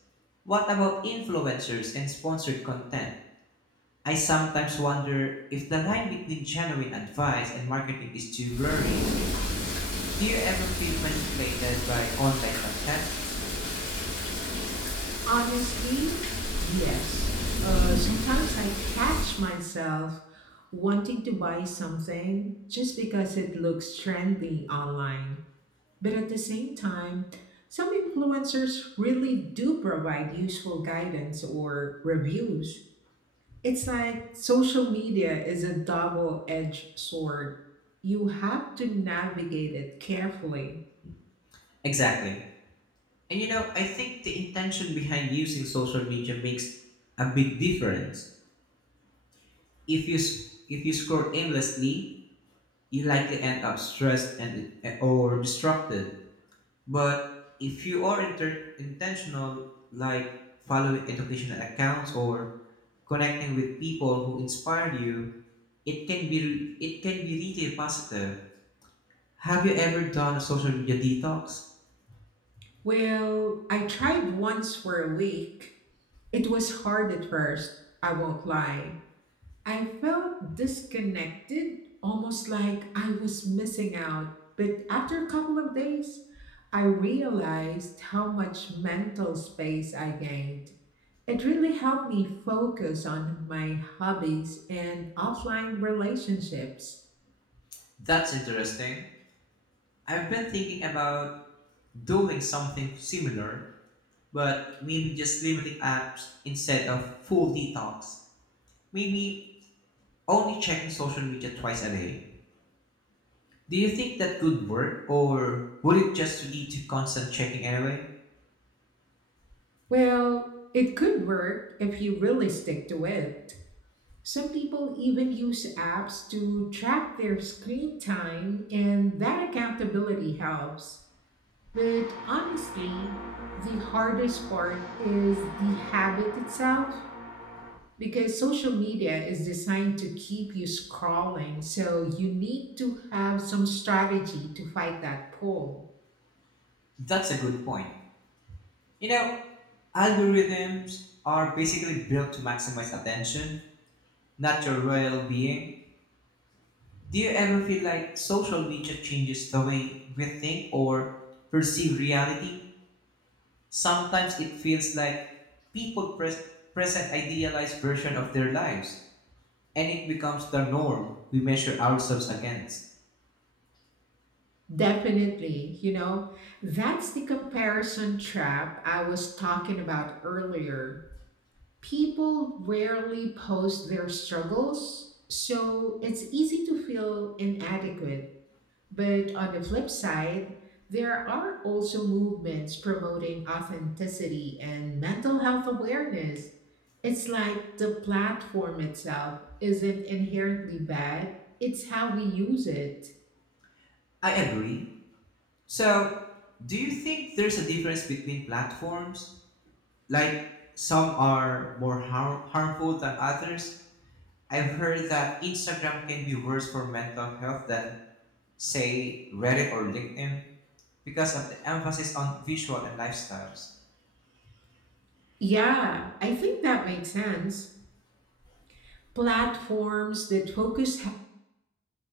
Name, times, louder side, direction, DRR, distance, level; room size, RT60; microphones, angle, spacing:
voice 1, 0.5-3.1 4.0-9.1 10.1-13.1 41.8-42.4 43.3-46.7 47.2-48.2 49.9-50.3 50.7-52.0 52.9-56.1 56.9-57.2 57.6-59.6 59.9-60.2 60.7-62.4 63.1-65.3 66.1-68.3 69.4-71.6 98.1-99.0 100.1-101.3 101.9-103.6 104.3-107.0 107.3-108.1 108.9-109.3 110.3-112.2 113.7-118.0 147.1-147.9 149.0-149.3 149.9-151.0 151.2-153.6 154.4-155.7 157.1-161.1 161.5-162.6 163.7-165.1 165.7-166.4 166.8-168.9 169.8-172.8 204.2-204.8 205.7-206.1 206.6-209.2 210.1-210.3 210.8-213.7 214.5-217.9 218.6-220.4 221.1-223.7, left 1 dB, 20° left, 0 dB, 0.4 m, -28 dB
Thunder / Rain, 8.5-19.5, left 1 dB, 75° left, 0.9 m, -30 dB
voice 2, 15.3-16.2 16.6-17.3 17.6-20.2 20.7-25.4 26.0-27.4 27.7-32.8 33.6-37.5 38.0-40.8 72.8-75.7 76.3-77.7 78.0-78.9 79.7-81.7 82.0-84.3 84.6-86.0 86.7-90.6 91.3-96.9 119.9-120.5 120.7-123.3 124.2-131.0 131.7-133.2 133.6-137.0 138.0-145.8 174.7-181.0 181.8-185.0 185.3-188.2 188.9-190.4 190.9-196.4 197.0-199.3 199.6-201.3 201.6-202.9 225.4-227.7 229.2-231.1, right 2 dB, 65° right, 4 dB, 0.3 m, -29 dB
sound 1, 131.7-137.7, equal, 45° left, 0.7 m, -40 dB
2.5 x 2.4 x 2.3 m, 0.86 s
head